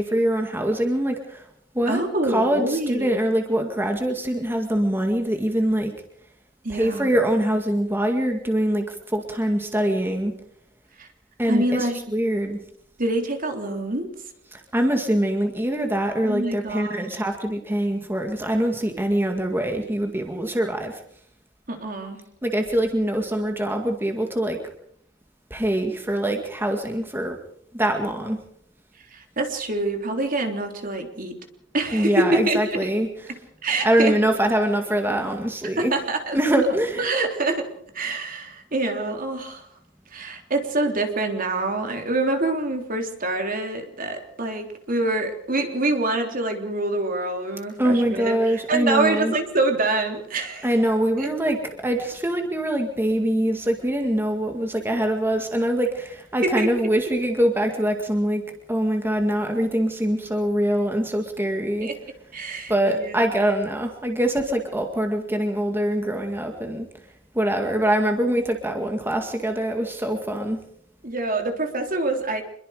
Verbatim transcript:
for your own housing. I'm like, what oh, college really? student or like what graduate student has the money to even like pay yeah. for your own housing while you're doing like full-time studying? And I mean, it's like, just weird. Do they take out loans? I'm assuming like either that or like oh their gosh. parents have to be paying for it, because I don't see any other way you would be able to survive. Uh-uh. Like I feel like no summer job would be able to like pay for like housing for that long. That's true. You probably get enough to like eat. Yeah, exactly. I don't even know if I'd have enough for that, honestly. Yeah. Oh. It's so different now. I remember when we first started that like we were we, we wanted to like rule the world. We were oh my gosh. And I now know. we're just like so done. I know. We were like I just feel like we were like babies. Like we didn't know what was like ahead of us. And I was like I kind of wish we could go back to that, because I'm like, oh my god, now everything seems so real and so scary. But yeah. I, I don't know. I guess that's like all part of getting older and growing up and whatever. But I remember when we took that one class together, it was so fun. Yo, the professor was, I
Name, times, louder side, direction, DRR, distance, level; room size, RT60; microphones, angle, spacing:
voice 1, 0.0-1.5 1.7-5.9 6.7-10.3 11.4-12.6 14.5-21.0 22.4-24.6 25.5-27.4 27.7-28.4 31.9-33.1 33.8-35.9 36.3-37.1 47.8-49.3 50.6-51.6 51.8-58.4 58.7-61.9 62.7-66.9 67.3-70.6, right 1 dB, 10° right, 3 dB, 2.0 m, -23 dB
voice 2, 1.9-3.2 6.6-7.1 11.0-11.1 11.5-12.0 13.0-14.1 16.2-17.2 21.7-22.2 29.1-31.3 31.7-32.9 33.6-34.2 35.8-36.4 37.0-37.7 37.9-39.7 40.1-50.7 51.2-51.3 56.4-56.7 61.8-61.9 62.3-63.2 67.8-67.9 71.0-72.4, right 2 dB, 45° right, 4 dB, 3.6 m, -26 dB
26.5 x 22.0 x 5.0 m, 0.70 s
head